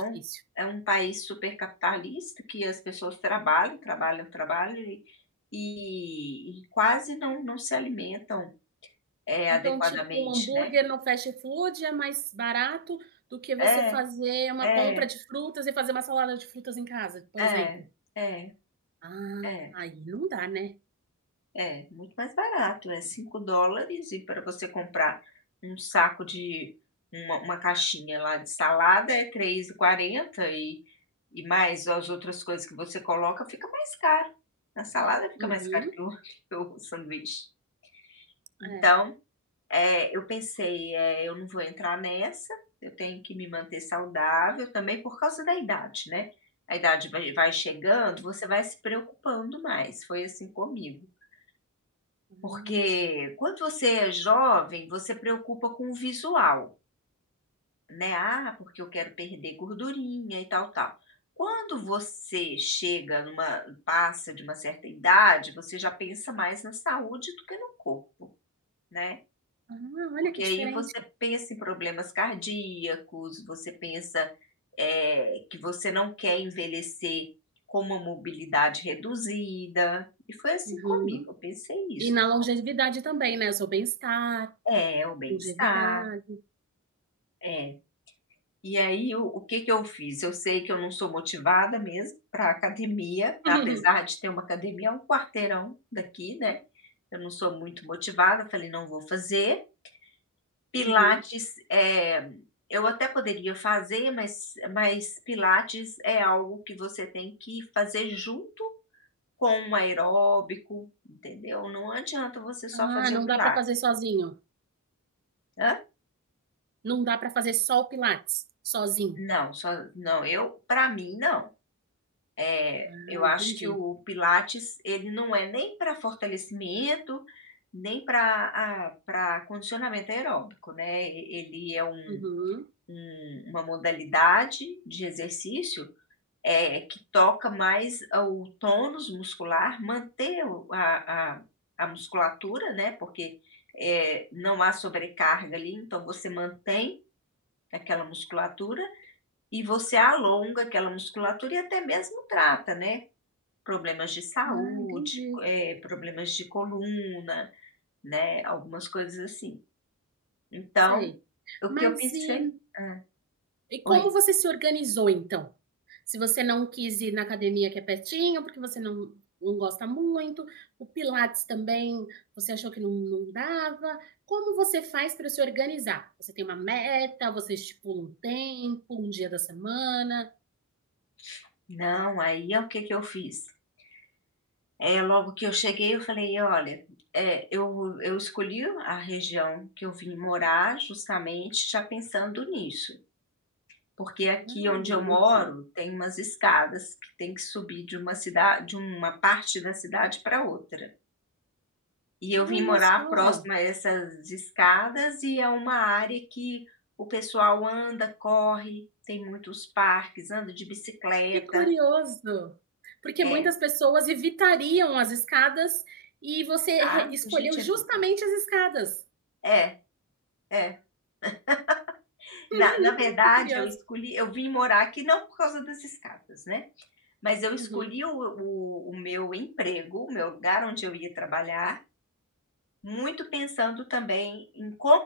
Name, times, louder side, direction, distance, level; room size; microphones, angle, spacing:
voice 1, 0.6-5.0 5.5-8.5 9.3-10.7 13.6-14.0 14.6-15.1 17.4-17.8 18.2-18.5 19.4-19.7 21.5-25.1 25.6-26.7 27.1-30.8 31.3-34.3 34.8-36.2 36.5-37.5 38.6-39.1 39.7-42.3 42.8-46.2 46.7-51.0 52.4-56.7 57.9-60.9 61.4-68.0 68.9-69.2 70.4-74.3 74.8-77.3 77.7-80.0 80.4-82.1 84.7-86.1 87.4-87.7 88.6-96.6 97.1-99.6 100.7-102.4 102.7-108.7 109.4-113.6 115.6-115.8 119.2-121.4 122.4-132.2 132.9-135.9 136.4-141.4 141.8-143.3 143.7-146.9 147.9-149.1 149.5-153.0 153.7-157.5 158.0-159.6 160.5-161.1 161.6-162.4 162.7-163.0 163.8-164.0 181.2-181.4 181.7-183.4 184.8-186.8 187.1-193.0 194.0-196.8 197.2-200.9 202.2-206.6 207.0-208.8 209.1-211.7 213.2-213.4 216.8-217.6 219.4-219.7 220.5-220.7 221.2-221.8 222.2-226.2 226.5-226.6 227.2-231.8 232.8-235.0, left 2 dB, 60° left, 2.4 m, -28 dB
voice 2, 9.5-17.7 19.0-20.7 35.4-35.9 38.6-38.9 52.4-52.9 69.7-70.9 80.7-81.3 82.0-84.5 85.3-86.4 93.4-93.8 100.8-101.2 112.7-114.4 116.8-119.2 122.9-123.8 132.1-132.7 154.5-155.4 160.9-161.1 161.5-162.5 163.7-165.5 166.1-169.1 169.4-170.6 171.0-176.1 176.4-180.3 194.8-195.4 202.4-203.4 211.3-212.5 212.8-219.0 222.5-223.1 223.4-223.7 227.6-227.9, right 6 dB, 45° right, 0.4 m, -28 dB
11.0 x 4.7 x 4.2 m
head